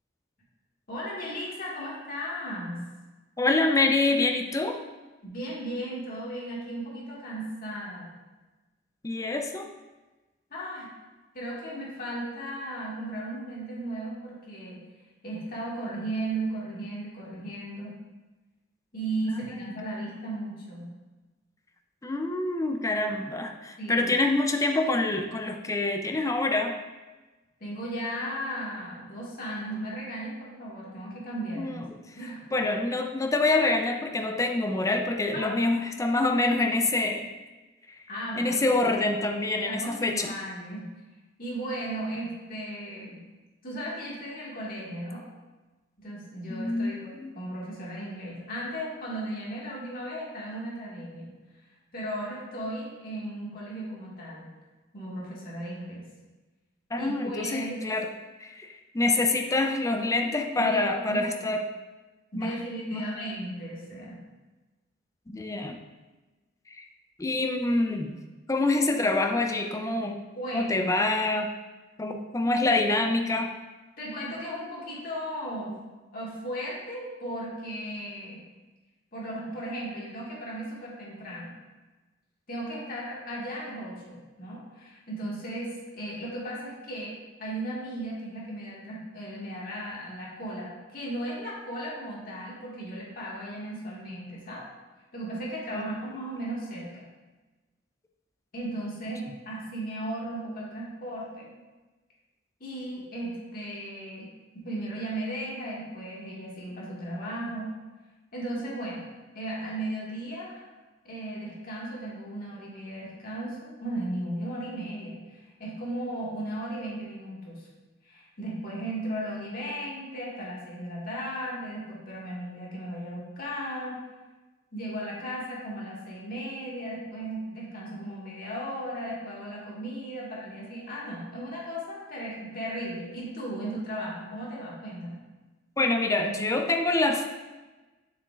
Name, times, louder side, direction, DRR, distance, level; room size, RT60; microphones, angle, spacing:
voice 1, 0.9-2.8 5.2-8.1 10.5-10.9 11.3-14.8 15.2-18.0 18.9-20.9 23.8-24.1 27.6-31.8 32.2-32.5 35.3-35.6 38.1-38.6 39.6-40.9 41.4-43.2 43.6-45.2 46.0-47.0 47.3-51.3 51.9-54.5 54.9-56.1 57.0-57.9 60.6-60.8 61.1-61.3 62.3-64.2 70.4-70.9 72.7-72.8 74.0-75.8 76.1-78.4 79.1-81.5 82.5-94.6 95.1-97.1 98.5-101.5 102.6-104.3 104.5-107.7 108.3-109.0 109.4-110.7 111.0-117.7 118.0-124.0 124.7-135.2, right 1 dB, 50° left, -5 dB, 1.8 m, -36 dB
voice 2, 3.4-4.8 9.0-9.7 19.2-19.6 22.0-26.8 31.6-32.0 32.5-37.3 37.9-38.0 38.4-40.3 46.5-47.3 56.9-58.1 58.4-61.7 62.3-62.6 62.9-63.0 65.3-65.8 66.7-66.8 67.2-68.2 68.5-70.2 70.5-71.5 72.0-73.5 95.7-95.8 135.8-137.2, left 2 dB, 15° left, 5 dB, 0.5 m, -26 dB
7.0 x 6.9 x 2.5 m, 1.2 s
head